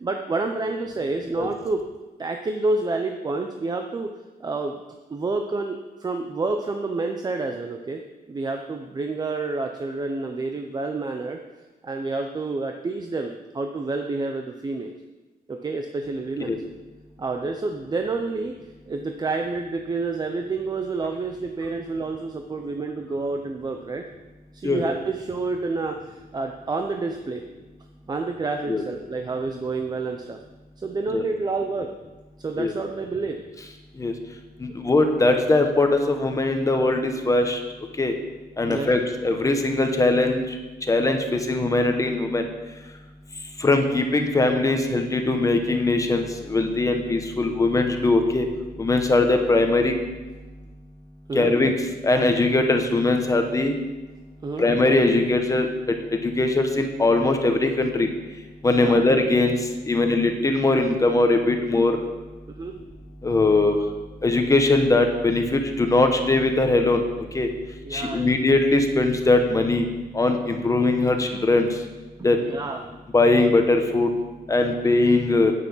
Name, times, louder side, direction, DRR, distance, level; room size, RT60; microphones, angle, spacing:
voice 1, 0.0-1.8 2.2-4.1 4.4-4.7 5.1-11.4 11.8-14.9 15.5-16.6 17.2-18.6 18.9-24.1 24.5-27.4 28.1-30.4 30.8-31.9 32.4-33.4 38.7-39.1 51.3-51.5 54.4-54.6 58.7-59.0 62.6-62.8 67.8-68.4 72.2-72.9, right 3 dB, 25° right, 4 dB, 0.6 m, -29 dB
voice 2, 34.6-37.6 38.0-38.1 38.6-40.5 40.9-42.5 43.6-48.5 48.8-49.9 51.3-51.7 52.0-53.8 54.6-55.7 56.2-58.1 58.6-59.6 59.9-61.9 63.2-63.8 64.2-67.0 67.3-67.5 67.9-69.9 70.1-71.7 72.2-72.4 73.1-74.1 74.5-75.5, left 2 dB, 20° left, 5 dB, 1.0 m, -20 dB
9.6 x 9.2 x 5.7 m, 1.2 s
wide cardioid pair, 170°, 17 cm